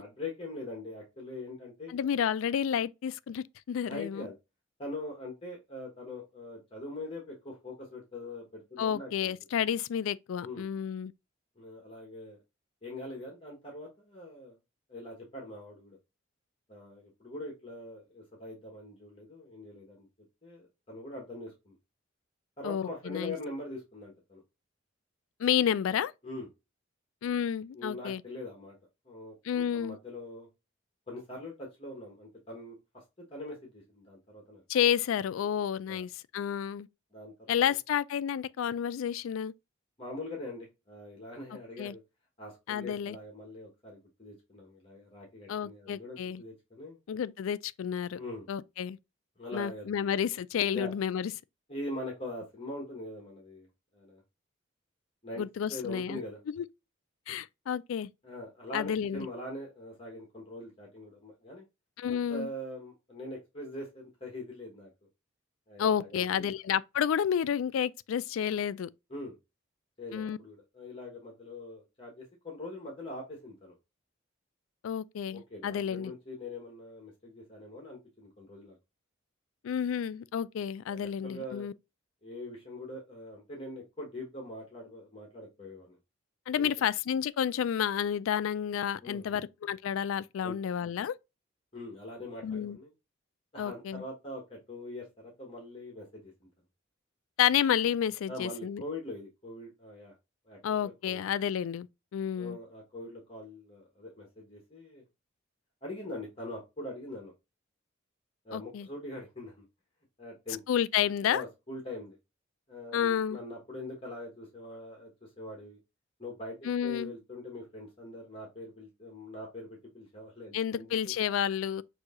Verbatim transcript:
Heart break ఏం లేదండి. యాక్చువల్‌గా ఏంటంటే అంటే మీరు ఆల్రెడీ లైట్ లైట్ తీసుకున్నట్టున్నారేమో. గాదు. తను అంటే ఆహ్, తను ఆహ్, చదువు మీదే ఎక్కువ ఫోకస్ పెడతది పెడుతుందని నాకు ఓకే. తెలుసు. స్టడీస్ మీదెక్కువ. హ్మ్. హ్మ్. హ్మ్. అలాగే ఏం గాలేదు గానీ దాని తర్వాత ఇలా చెప్పాడు మా వాడు గూడా. ఆహ్, ఎప్పుడు గూడా ఇట్లా సతాయిద్దామని చూడలేదు. ఏం చేయలేదని చెప్తే తను గూడా అర్థం చేసుకుంది. తర్వాత మా ఓకే. ఫ్రెండ్ దగ్గర నైస్. నంబర్ తీసుకుందంట తను. మీ నంబరా? హ్మ్. హ్మ్. ఓకే. నాకు తెలియదు ఆ మాట. ఆహ్, కొంచెం హ్మ్. మధ్యలో కొన్ని సార్లు టచ్‌లో ఉన్నాం. అంటే తను ఫస్ట్ తనే మెసేజ్ చేసింది దాని తర్వాత నాకు. చేశారు. ఓహ్! ఆ! నైస్. ఆ! దాని తర్వాత ఎలా స్టార్ట్ అయిందంటే కాన్వర్జేషన్? మామూలుగానే అండి. ఆహ్, ఇలాగనే ఓకే. అడిగారు. ఆ స్కూల్ డేస్ అదేలే. అలాగా మళ్ళీ ఒకసారి గుర్తు తెచ్చుకున్నాం. ఇలాగ రాఖీ కట్టింది ఓకే. అది గూడా ఓకే. గుర్తు తెచ్చుకొని గుర్తు తెచ్చుకున్నారు. హ్మ్. ఓకే. మ అలాగా మెమోరీస్ చైల్డ్‌హుడ్ యాహ్! మెమోరీస్ ఇది మనకు ఆ సినిమా ఉంటుంది గదా! మనది ఆయన తొంభైలలో ఏదో గుర్తుకొస్తున్నాయా? ఉంటుంది గదా! ఓకే. ఆ! అలానే అదేలెండి. సేమ్ అలానే ఆహ్, సాగింది కొన్ని రోజులు చాటింగ్ గూడా. మ గానీ అంత హ్మ్. నేను ఎక్స్‌ప్రెస్ చేసేంత ఇది లేదు నాకు. ఆహ్, ఓకే. ఇలాగని చెప్పి అదేలెండి. అప్పుడు గూడా మీరు ఇంకా ఎక్స్‌ప్రెస్ చేయలేదు. హ్మ్. చేయలేదు హ్మ్. అప్పుడు గూడా. ఇలాగ మధ్యలో చాట్ చేసి కొన్ని రోజులు మధ్యలో ఆపేసింది తను. ఓకే. ఓకే. నా సైడ్ అదేలెండి. నుంచి నేనేమన్నా మిస్టేక్ చేశానేమో అని అనిపించింది కొన్ని రోజులు నాకు. హుహు. ఓకే. అదేలెండి. యాక్చువల్‌గా హ్మ్. ఏ విషయం గూడా ఆహ్, అంటే నేను ఎక్కువ డీప్‌గా మాట్లాడక మాట్లాడకపోయేవాడిని. అంటే మీరు ఏది ఫస్ట్ నుంచి కొంచెం ఆహ్, నిదానంగా హ్మ్. హ్మ్. ఎంతవరకు మాట్లాడాలో అట్లా అంతే. ఉండేవాళ్ళా? హ్మ్. అలానే హ్మ్. మాట్లాడేవాడిని. దాని ఓకే. తర్వాత ఒక రెండు ఇయర్స్ తర్వాత మళ్ళీ మెసేజ్ చేసింది తను. తనే మళ్ళీ మెసేజ్ ఆ! మళ్ళీ చేసింది. కోవిడ్‌లో ఇది. కోవిడ్ ఆ! యాహ్! యాక్చువల్‌గా ఓకే. కోవిడ్. అదేలెండి. హ్మ్. ఆహ్, ఆ కోవిడ్‌లో కాల్ అదే మెసేజ్ చేసి అడిగిందండి. తను అప్పుడు అడిగింది నన్ను. ఆహ్, ఓకే. ముక్కుసూటిగా అడిగింది నన్ను. ఆహ్, టెన్త్ స్కూల్ టైమ్‌దా? ఆ! స్కూల్ టైమ్‌ది. ఆహ్, ఆ! నన్ను అప్పుడెందుకు అలాగా చూసేవా చూసేవాడివి? నువ్వు బయటికి హ్మ్. వెళ్తుంటే మీ ఫ్రెండ్స్ అందరూ నా పేరు పిలిచి నా పేరు పెట్టి పిలిచేవాళ్ళు ఎందుకు ఎందుకని చెప్పి పిలిచేవాళ్ళు?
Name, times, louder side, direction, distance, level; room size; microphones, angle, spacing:
voice 1, 0.0-1.9 3.8-4.3 4.8-9.3 10.4-10.7 11.6-12.4 12.8-14.6 14.9-16.0 16.7-20.1 20.4-21.8 22.6-24.4 26.2-26.5 27.7-28.8 29.0-30.5 31.1-34.6 35.9-36.0 37.1-37.8 40.0-42.0 42.4-47.0 48.2-48.5 49.4-50.1 50.7-50.9 51.7-53.7 53.9-54.2 55.2-55.4 55.7-56.4 58.2-61.6 62.3-64.9 65.7-66.5 69.1-69.4 70.0-73.7 75.3-78.8 80.9-81.7 82.2-86.0 86.6-86.7 89.0-89.4 90.4-90.5 91.7-92.9 93.5-96.5 98.3-100.1 100.4-101.2 102.4-105.0 105.8-107.3 108.4-109.6 110.2-110.6 111.3-112.2 112.7-115.8 116.2-121.1, left 1 dB, 25° left, 1.2 m, -43 dB
voice 2, 1.9-4.3 8.8-11.1 22.6-23.3 25.4-26.1 27.2-28.2 29.4-30.0 34.7-36.9 37.5-39.5 41.8-41.9 42.7-43.2 45.5-46.4 47.1-48.2 48.5-49.0 49.5-51.3 55.4-56.2 56.6-56.7 57.3-58.1 58.7-59.3 62.0-62.5 65.8-68.9 70.1-70.4 74.8-76.1 79.6-81.7 86.5-91.1 92.4-92.8 93.6-94.0 97.4-98.8 100.6-102.6 108.5-108.9 110.7-111.4 112.9-113.4 116.6-117.1 120.5-121.8, left 8 dB, 80° left, 0.3 m, -30 dB
6.2 x 2.7 x 2.5 m
head